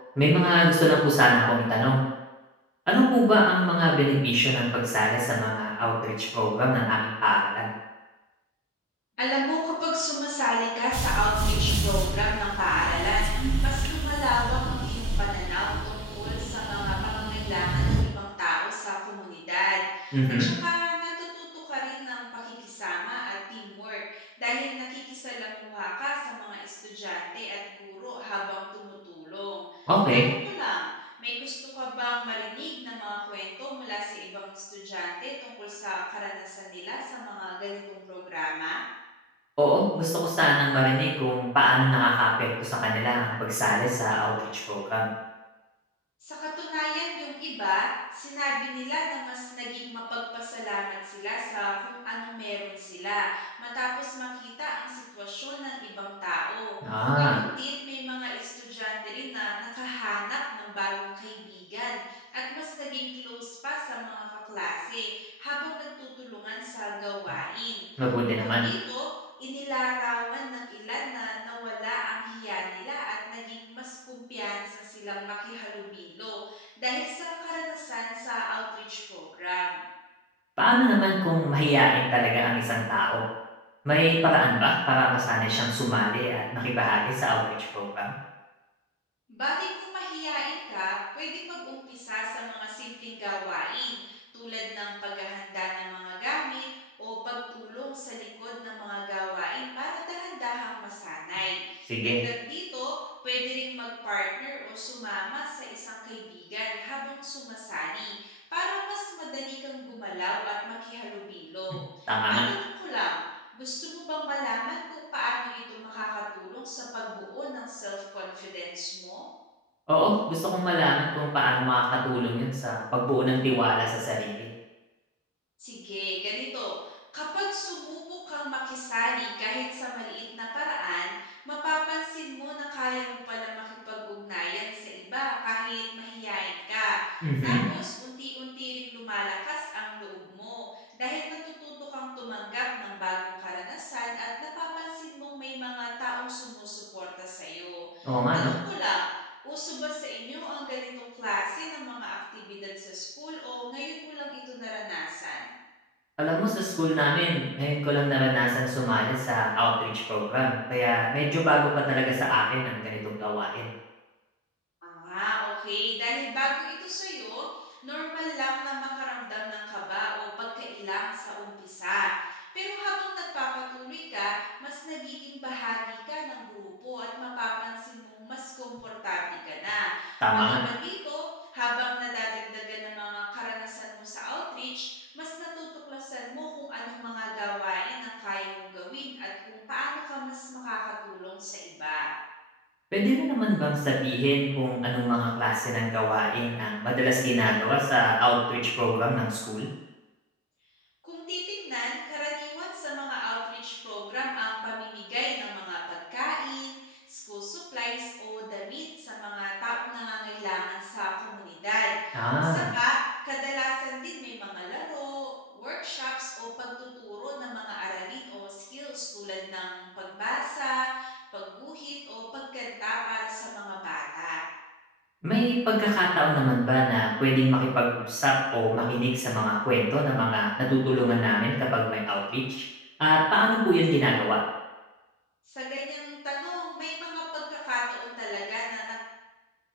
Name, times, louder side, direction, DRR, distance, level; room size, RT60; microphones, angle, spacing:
voice 1, 0.2-2.0 2.9-7.7 20.1-20.5 29.9-30.3 39.6-45.1 56.8-57.4 68.0-68.7 80.6-83.2 83.8-88.1 101.9-102.2 112.1-112.4 119.9-124.5 137.2-137.6 148.0-148.5 156.2-163.7 180.2-180.6 192.9-199.7 212.1-212.7 225.2-232.6 233.0-234.4, equal, 5° right, -9 dB, 0.6 m, -24 dB
voice 2, 9.2-38.8 46.2-67.9 68.3-69.1 69.4-79.8 89.3-96.7 97.0-113.2 113.5-119.3 125.6-149.1 149.4-155.5 164.8-181.3 181.5-192.1 201.0-224.4 233.9-234.0 235.5-239.0, left 1 dB, 45° left, -9 dB, 0.5 m, -33 dB
sound 1, 10.9-18.0, right 2 dB, 70° right, 0.3 m, -28 dB
2.7 x 2.1 x 2.3 m, 1.0 s
head